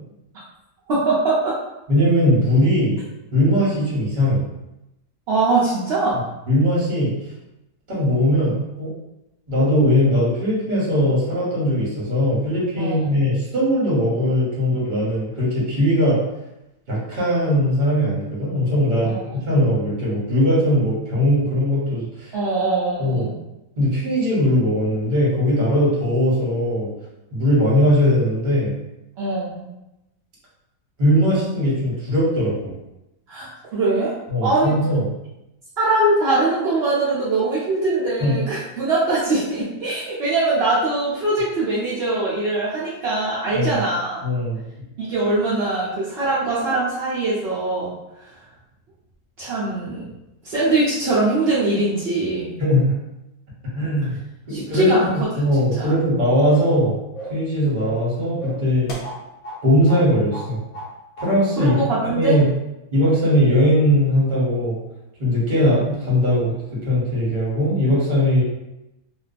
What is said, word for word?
왜냐면 물이 물맛이 좀 이상해. 아, 진짜? 물맛이 딱 먹으면 어? 나도 왜냐면 나도 필리핀에서 살았던 적이 있어서 어, 필리핀의 수돗물도 먹을 정도로 나는 그렇게 비위가 약한 사람이 아니거든. 엄청 난 어, 괜찮아. 뭐 이렇게 뭐 물 같은 뭐 병 그런 것도 어, 어. 어. 근데 피니지 물을 먹었는데 거기 나라도 더워서 물 많이 마셔야 되는데 어. 물 마시는 게 좀 두렵더라고. 그래? 어 아니, 그래서 사람 다루는 것만으로도 너무 어, 힘든데, 그 문화까지. 왜냐면 나도 프로젝트 매니저 일을 하니까 음, 알잖아. 음, 이게 얼마나 그 사람과 사람 사이에서 참 샌드위치처럼 힘든 일인지 그- 쉽지가 그래서 않거든, 어 진짜. 그래서 나와서 트위치에서 나와서 그때 몸살에 걸렸어. 프랑스 그럴 것 같은데? 이 박 삼 일 이 박 삼 일 여행한다고 좀 늦게 나, 간다고 그때 대표한테 얘기하고 이 박 삼 일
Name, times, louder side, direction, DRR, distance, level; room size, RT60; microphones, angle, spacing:
voice 1, 0.9-1.5 5.3-6.2 12.8-13.2 19.0-19.2 22.3-23.4 29.2-29.6 33.3-34.1 34.4-34.8 35.8-44.3 45.0-47.9 48.2-48.3 49.4-50.0 50.4-52.6 54.5-55.1 55.8-55.9 61.6-62.4, right 2 dB, 65° right, -9 dB, 0.6 m, -22 dB
voice 2, 1.9-3.0 3.3-4.4 6.5-7.1 7.9-8.9 9.5-16.2 16.9-22.3 23.0-23.3 23.8-26.9 27.3-28.7 31.0-32.7 34.3-35.0 38.2-38.4 43.5-43.7 44.2-44.6 52.6-52.9 53.7-54.2 54.5-57.0 57.3-58.9 59.6-60.6 61.2-62.5 62.9-64.8 65.2-68.4, equal, 40° right, -6 dB, 0.8 m, -19 dB
sound 1, 56.5-56.8 57.1-57.5 57.8-58.1 58.4-59.6 59.9-60.1 60.3-60.9 61.2-61.3, equal, 80° left, 0.5 m, -34 dB
2.5 x 2.2 x 2.5 m, 0.93 s
omnidirectional pair, 1.6 m